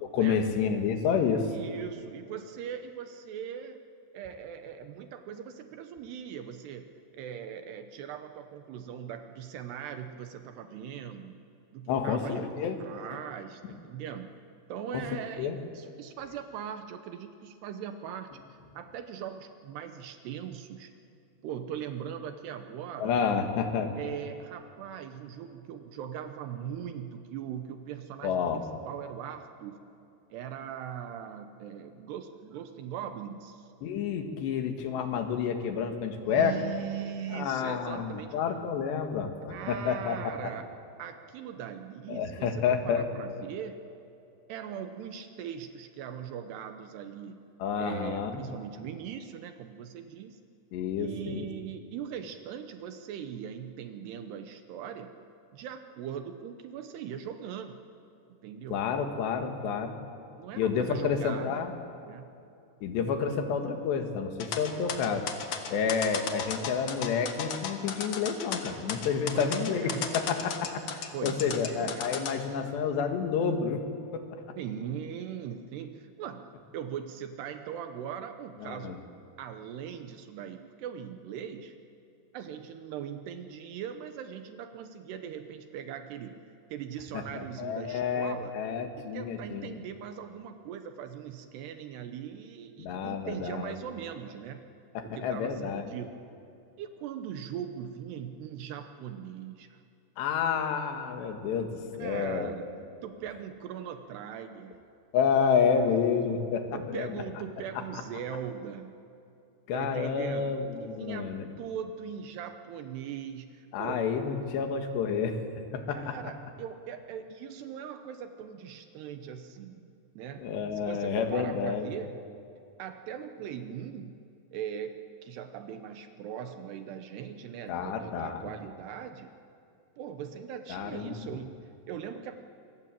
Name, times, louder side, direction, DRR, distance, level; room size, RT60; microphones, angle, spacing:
voice 1, 0.0-1.5 11.9-12.8 14.9-15.0 15.4-15.6 23.0-23.9 28.2-28.6 33.8-36.6 37.3-40.3 42.1-43.1 47.6-48.4 50.7-51.5 58.7-60.0 60.6-61.7 62.8-65.3 65.7-73.8 74.1-74.4 78.6-79.0 87.1-89.8 92.8-93.7 95.0-95.9 100.2-102.6 105.1-107.2 107.8-107.9 109.7-111.5 113.7-115.4 115.7-116.2 120.4-121.9 127.7-128.5 130.7-131.4, left 6 dB, 85° left, 5 dB, 3.9 m, -29 dB
voice 2, 1.5-3.8 4.1-11.4 11.7-14.3 14.7-18.4 18.7-20.9 21.4-23.2 24.0-29.8 30.3-33.7 36.2-38.3 39.5-40.7 41.0-43.8 44.5-47.4 47.8-50.4 51.0-55.1 55.5-57.8 58.4-58.8 59.6-59.8 60.4-61.6 62.1-62.3 69.3-70.1 71.1-72.1 74.6-79.0 79.4-81.8 82.3-88.6 89.0-94.6 95.0-96.2 96.8-99.8 102.0-102.7 103.0-104.8 106.7-109.0 109.7-110.6 110.8-114.1 115.9-119.8 120.2-120.5 120.7-122.2 122.8-124.2 124.5-129.3 130.0-132.4, right 8 dB, 80° right, 7 dB, 3.0 m, -40 dB
sound 1, 64.4-72.3, left 7 dB, 55° left, 2.4 m, -35 dB
26.0 x 23.5 x 7.6 m, 2.6 s
omnidirectional pair, 4.8 m